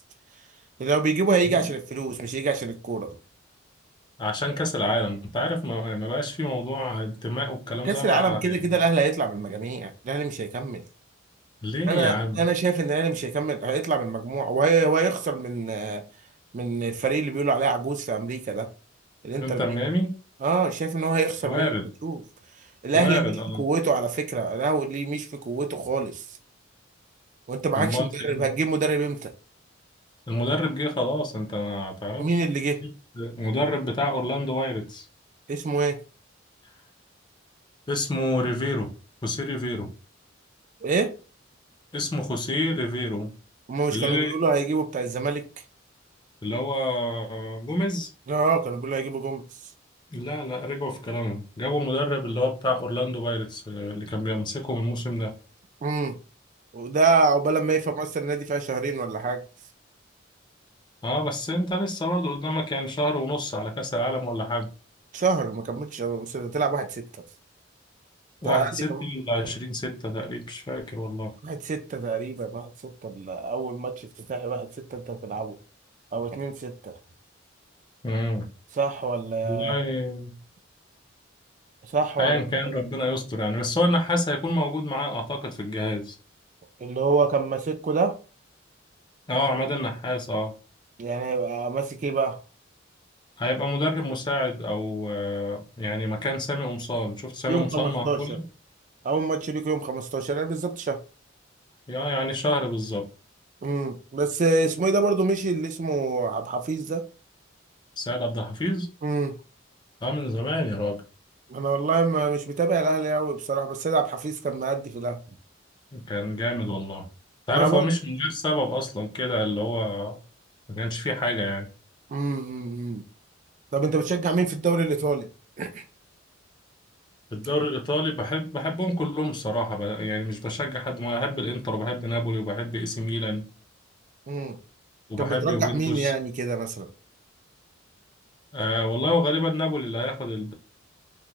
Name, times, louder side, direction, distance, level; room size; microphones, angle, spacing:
voice 1, 0.8-3.1 7.8-10.8 11.9-16.0 16.5-18.7 19.2-19.6 20.4-21.7 22.0-22.2 22.8-23.3 23.6-26.2 27.5-29.3 32.2-32.8 35.5-36.0 40.8-41.2 43.7-45.4 48.3-49.4 55.8-56.2 56.7-59.4 65.1-67.0 68.4-69.0 71.4-72.7 73.0-75.5 76.1-76.9 78.8-79.8 81.9-82.4 86.8-88.2 91.0-92.4 97.5-98.4 99.0-101.0 103.6-107.0 109.0-109.4 111.5-115.2 117.5-117.9 122.1-123.0 123.7-125.3 125.6-125.8 134.3-134.6 135.2-136.9, right 4 dB, 40° right, 0.3 m, -25 dB
voice 2, 4.2-8.6 11.6-12.4 19.4-20.1 21.4-21.9 22.9-23.6 27.7-28.5 30.3-32.4 32.8-32.9 33.2-35.1 37.9-38.9 39.2-39.9 41.9-43.3 43.9-44.3 46.4-48.1 50.1-55.3 61.0-64.7 68.4-71.3 78.0-78.5 79.4-80.3 82.2-86.2 89.3-90.6 93.4-98.4 101.9-103.1 108.0-108.9 110.0-111.0 115.9-117.0 117.5-120.2 120.7-121.7 127.3-133.5 135.1-136.1 138.5-140.5, left 1 dB, 25° left, 0.5 m, -28 dB
3.4 x 2.1 x 2.9 m
head